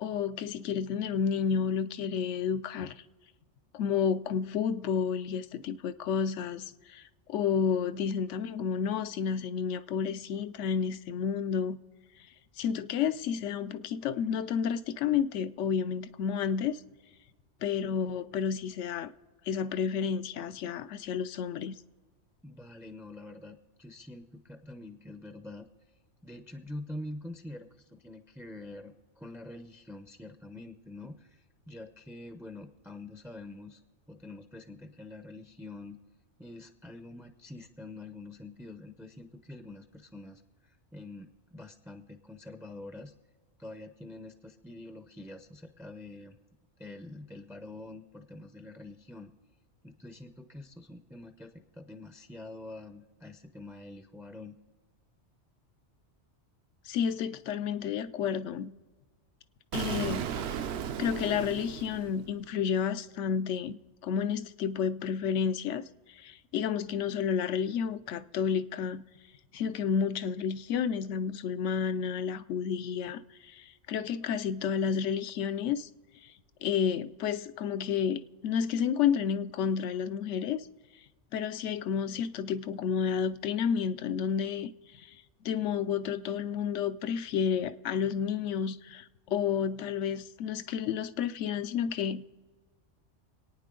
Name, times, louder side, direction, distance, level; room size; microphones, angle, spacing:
voice 1, 0.0-3.0 3.7-11.8 12.6-16.8 17.6-19.1 19.5-21.7 56.9-58.7 59.7-60.5 61.0-69.0 69.5-75.9 76.6-80.7 81.3-85.2 85.4-92.2, left 7 dB, 85° left, 0.9 m, -31 dB
voice 2, 22.4-25.7 26.2-33.8 34.1-36.0 36.4-43.1 43.6-46.4 46.8-49.3 49.8-54.6, left 2 dB, 5° right, 0.3 m, -46 dB
Explosion, 59.7-62.6, right 8 dB, 70° right, 0.8 m, -35 dB
26.0 x 9.2 x 3.8 m
omnidirectional pair, 1.2 m